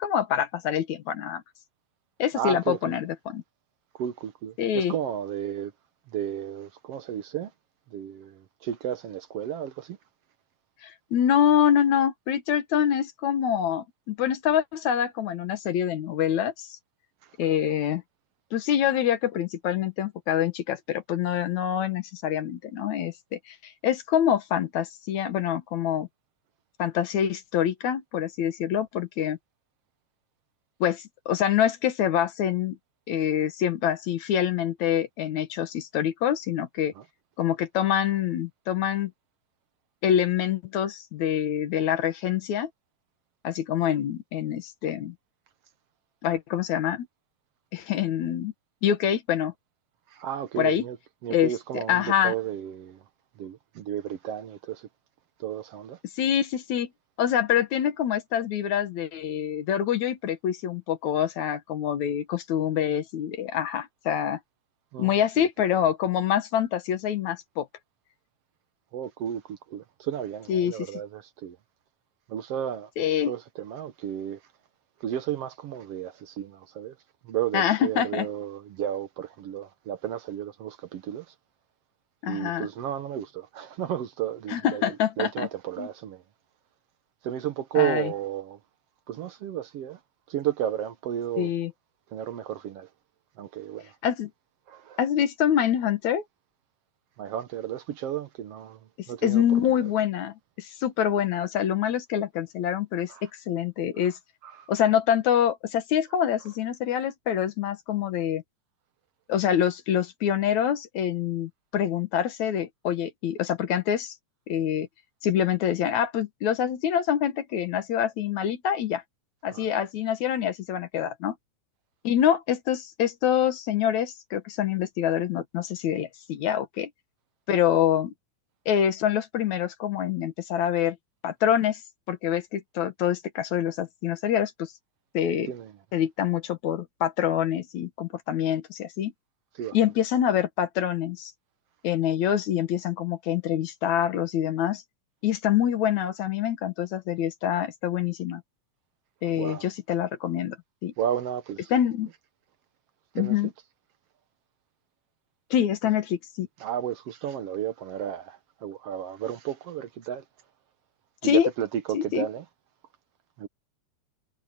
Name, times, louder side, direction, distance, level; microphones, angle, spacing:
voice 1, 0.0-1.4 2.2-3.4 4.6-4.9 10.8-16.8 17.4-18.0 18.5-26.1 26.8-29.4 30.8-32.8 33.1-36.9 37.4-39.1 40.0-42.7 43.4-45.1 46.2-47.1 47.7-48.5 48.8-49.5 50.6-50.8 51.3-51.5 51.9-52.3 56.2-56.9 57.2-64.4 65.0-67.7 70.5-70.9 73.0-73.3 77.5-78.3 82.2-82.7 84.5-85.5 85.8-85.9 87.8-88.1 91.4-91.7 94.0-94.3 95.0-96.2 99.2-104.2 104.7-108.4 109.3-114.1 114.5-114.9 115.2-119.0 119.4-121.4 122.0-126.9 127.5-128.1 128.7-131.0 131.2-131.8 132.1-134.7 135.1-135.5 135.9-139.1 139.7-141.3 141.8-144.8 145.2-148.4 149.2-150.6 150.8-150.9 151.7-152.1 153.2-153.5 155.5-156.5 161.2-161.5 161.9-162.3, left 10 dB, 65° left, 2.5 m, -25 dB
voice 2, 2.3-2.9 3.9-5.7 6.1-7.5 7.9-10.0 36.9-37.0 50.1-51.0 51.2-53.0 53.4-54.9 55.4-56.0 64.9-65.5 68.9-71.6 72.3-72.9 73.3-74.4 75.0-76.9 77.2-81.2 82.3-86.2 87.2-88.6 89.1-90.0 90.3-91.5 92.1-92.9 93.4-93.9 94.7-95.0 97.2-98.8 99.1-99.9 103.1-103.2 104.0-104.1 104.4-104.7 119.5-119.7 135.5-135.7 139.6-139.8 149.4-149.7 151.0-151.7 153.1-153.4 156.6-160.2 161.2-162.4 163.4-163.5, right 10 dB, 65° right, 1.6 m, -32 dB
omnidirectional pair, 3.8 m